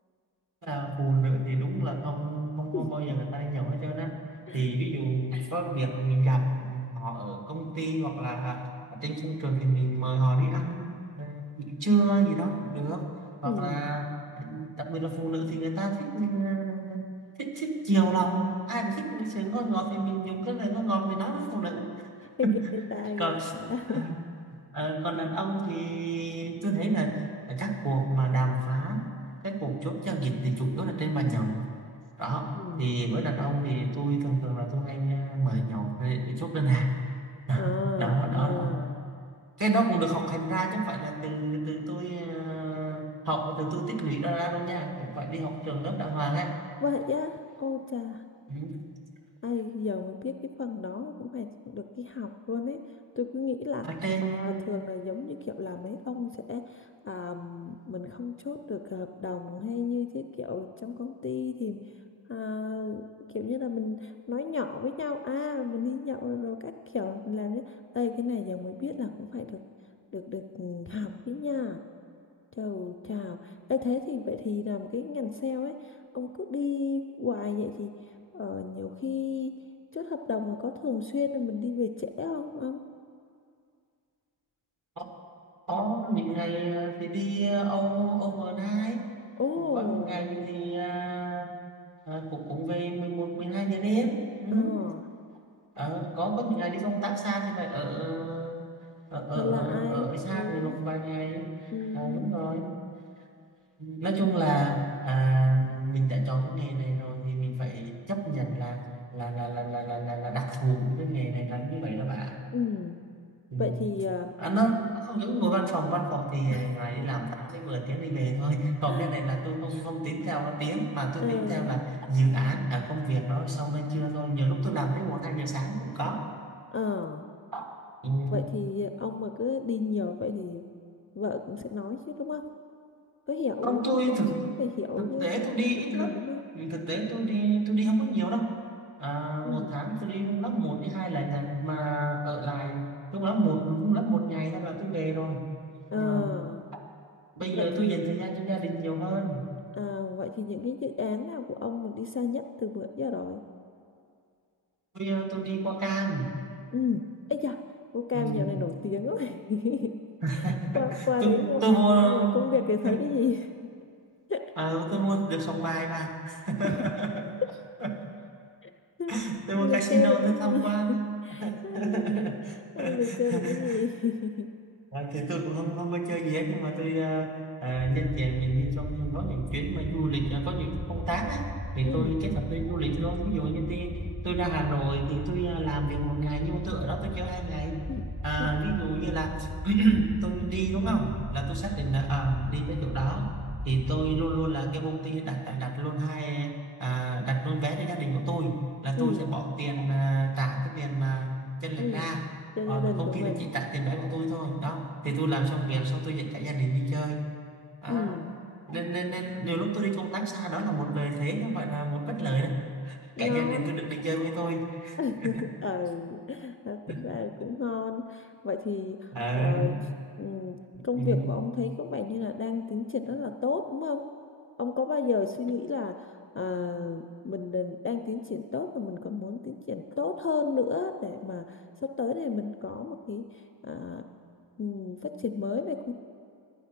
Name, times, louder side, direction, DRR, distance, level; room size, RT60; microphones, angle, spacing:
voice 1, 0.6-4.2 4.5-13.1 13.4-14.1 14.4-17.0 17.4-21.8 22.4-22.6 23.2-23.5 23.9-24.2 24.7-27.2 27.5-29.1 29.4-31.7 32.2-37.2 37.5-38.8 39.6-46.6 48.5-48.8 53.8-54.7 85.0-85.1 85.7-89.1 89.6-91.6 92.1-94.7 95.8-98.7 99.1-102.7 103.8-108.8 109.1-112.4 113.5-113.9 114.4-126.3 127.5-127.7 128.0-128.5 133.6-134.4 135.0-136.1 136.5-138.5 139.0-142.9 143.1-145.5 145.9-146.3 146.7-146.9 147.4-149.5 154.9-156.4 158.1-158.6 160.2-160.8 161.2-162.6 162.8-163.0 164.6-167.3 167.8-168.0 169.1-173.8 174.9-181.5 181.7-187.8 188.2-193.3 193.7-202.2 202.7-207.2 207.8-208.3 208.7-212.6 212.9-215.3 216.9-217.0 219.1-219.8 220.7-221.3, right 2 dB, 45° right, 2 dB, 1.7 m, -29 dB
voice 2, 13.4-13.9 22.4-24.0 32.5-32.9 37.6-39.0 46.8-48.2 49.4-52.8 53.2-53.9 54.2-61.8 62.3-63.1 63.3-69.6 70.1-71.8 72.6-77.9 78.3-79.5 79.9-82.8 89.4-90.2 94.5-95.0 99.3-100.8 101.7-102.2 112.5-113.0 113.6-114.3 116.5-116.6 117.0-117.1 118.9-119.1 121.2-121.7 126.7-127.2 128.3-130.7 131.2-132.4 133.3-133.9 134.6-135.3 135.7-136.4 139.4-139.8 145.9-146.6 147.4-148.0 149.8-153.4 156.7-157.0 157.3-157.6 157.9-159.9 160.3-160.4 160.7-161.6 162.0-163.5 164.3-164.4 166.6-166.9 168.6-168.7 169.0-169.1 169.6-171.0 171.3-172.1 172.8-174.5 181.8-182.2 187.9-188.0 188.4-188.5 199.0-199.4 201.8-202.2 202.6-203.5 207.9-208.3 213.2-213.8 215.0-219.8 220.2-220.6 220.8-224.0 224.6-233.2 233.6-234.0 234.6-235.9, left 5 dB, 30° left, 7 dB, 0.4 m, -32 dB
sound 1, 177.8-194.5, left 1 dB, 20° right, 1.3 m, -37 dB
10.5 x 9.7 x 5.9 m, 2.3 s
wide cardioid pair, 80°, 42 cm